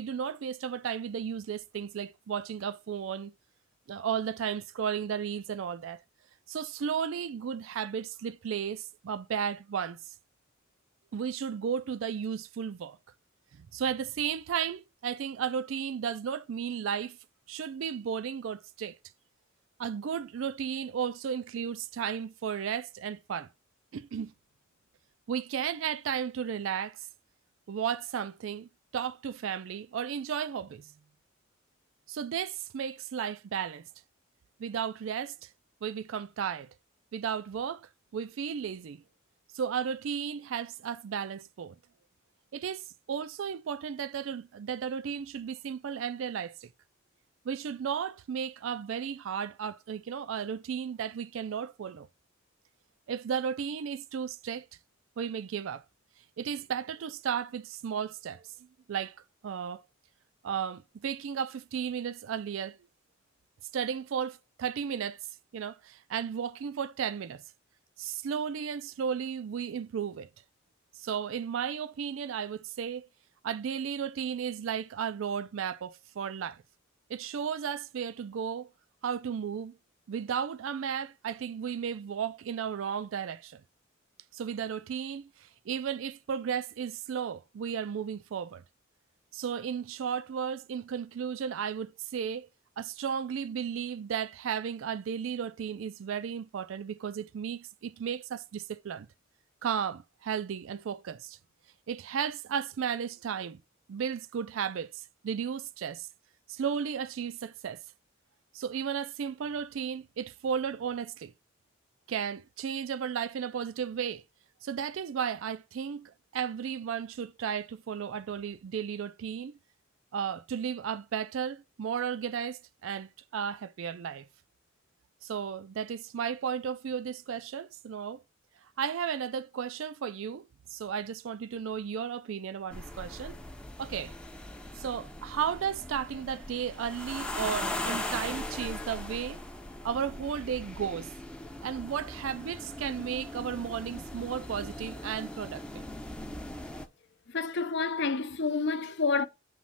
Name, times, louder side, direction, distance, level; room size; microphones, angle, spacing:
voice 1, 0.0-3.3 3.9-6.0 6.5-10.1 11.1-13.0 13.6-17.2 17.5-19.0 19.8-23.5 23.9-24.3 25.3-27.1 27.7-30.9 32.1-33.8 34.6-35.5 35.8-36.7 37.1-39.0 39.5-41.8 42.5-46.7 47.5-52.1 53.1-54.7 55.2-55.8 56.4-58.5 58.9-59.2 59.4-59.8 60.4-62.8 63.7-65.2 65.5-67.4 68.0-70.3 71.0-73.1 73.4-76.6 77.1-78.7 79.0-79.7 80.1-83.6 84.3-88.6 89.3-92.5 92.8-99.1 99.6-101.4 101.9-103.6 103.9-106.1 106.5-107.8 108.5-111.3 112.1-114.2 114.6-119.5 120.1-124.3 125.2-128.2 128.8-130.4 130.7-133.4 133.8-134.1 134.7-139.4 139.8-141.1 141.6-145.8, right 7 dB, 70° right, 0.4 m, -34 dB
sound 1, 132.7-146.9, left 1 dB, 5° left, 0.5 m, -40 dB
voice 2, 147.3-149.2, left 4 dB, 55° left, 0.6 m, -29 dB
7.3 x 3.0 x 5.6 m
head